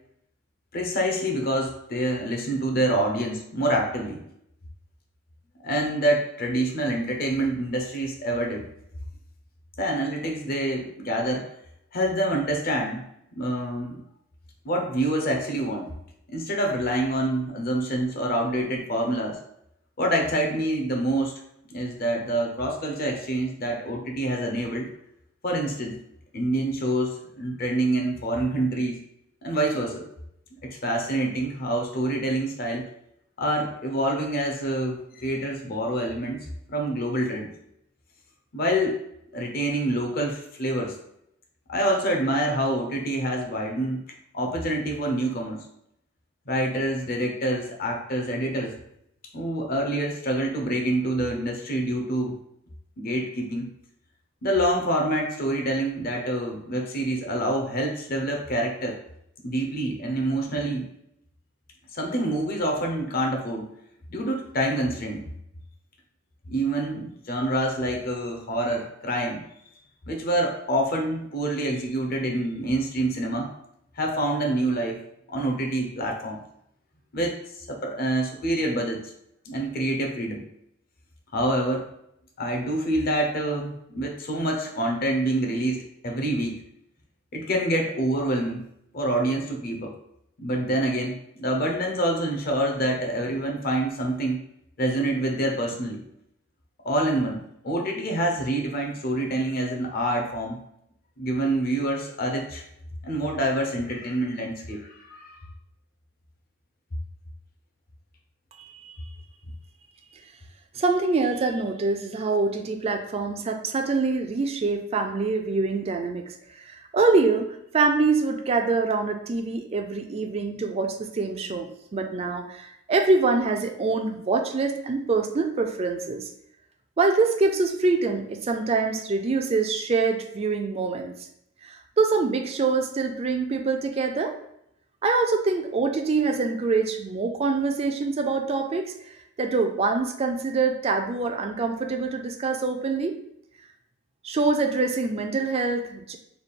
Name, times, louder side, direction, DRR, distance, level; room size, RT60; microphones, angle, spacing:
voice 1, 0.7-4.2 5.6-8.7 9.8-11.5 11.9-13.0 13.3-14.0 14.6-15.9 16.3-19.4 20.0-21.3 21.7-24.9 25.4-26.0 26.3-29.0 29.4-30.1 30.6-32.8 33.4-37.5 38.5-39.0 39.3-41.0 41.7-44.0 44.3-45.6 46.5-48.7 49.3-52.4 53.0-53.6 54.4-59.0 59.4-60.9 61.9-63.7 64.1-65.2 66.5-69.4 70.1-73.5 74.0-75.0 75.3-76.4 77.1-79.0 79.5-80.5 81.3-81.9 82.4-86.6 87.3-88.6 88.9-89.9 90.4-94.4 94.8-96.0 96.8-100.6 101.2-102.6 103.0-105.4, right 1 dB, 50° left, 1 dB, 0.7 m, -26 dB
voice 2, 108.6-109.0 110.7-121.7 121.9-126.3 127.0-131.1 131.6-134.4 135.0-143.2 144.2-146.2, right 3 dB, 30° right, 4 dB, 0.4 m, -25 dB
3.4 x 2.3 x 4.1 m, 0.75 s
head